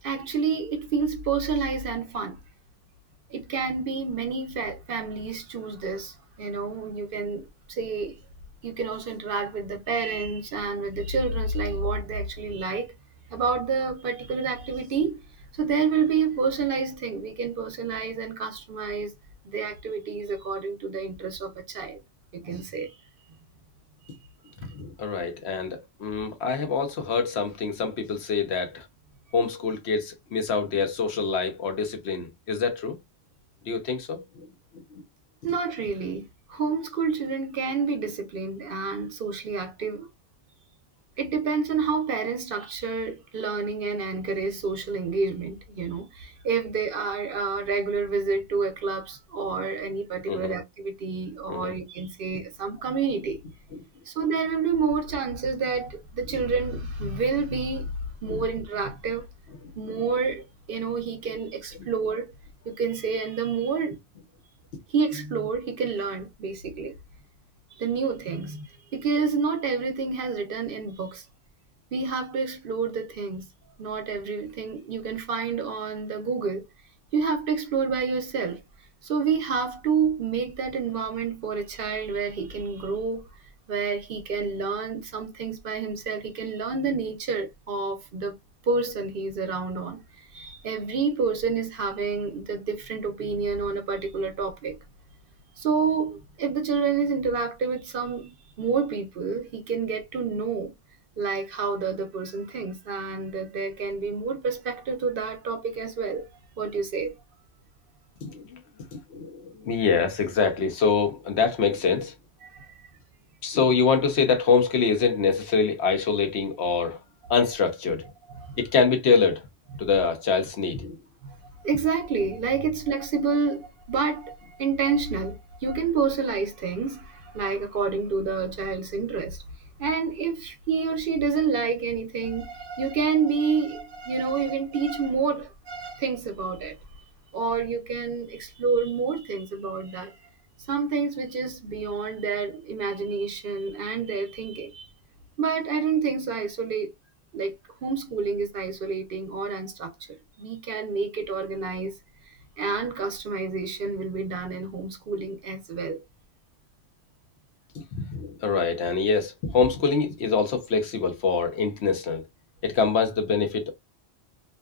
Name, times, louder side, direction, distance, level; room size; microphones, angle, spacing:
voice 1, 0.0-2.4 3.3-8.2 8.6-12.9 13.3-15.2 15.5-19.1 19.4-22.0 22.3-22.9 35.4-40.1 41.2-53.4 54.1-59.3 59.8-62.3 62.7-64.0 64.9-66.9 67.7-71.3 71.9-73.4 73.8-76.6 77.1-78.6 79.0-83.3 83.7-88.3 88.7-94.8 95.6-100.7 101.2-106.3 106.6-107.2 112.5-112.7 118.3-118.6 121.2-121.4 121.6-129.4 129.8-136.8 137.3-140.2 140.7-144.9 145.4-146.9 147.3-147.5 147.8-151.9 152.3-156.0, right 5 dB, 60° right, 0.7 m, -28 dB
voice 2, 24.7-28.9 29.3-33.0 33.7-34.5 34.7-35.0 50.3-50.6 51.5-51.7 53.7-53.8 58.3-58.4 59.8-60.0 108.2-108.6 108.9-112.1 113.4-117.0 117.3-118.1 118.6-119.5 119.8-121.0 157.7-162.3 162.6-163.7, left 5 dB, 75° left, 1.0 m, -25 dB
2.6 x 2.2 x 2.2 m
omnidirectional pair, 1.1 m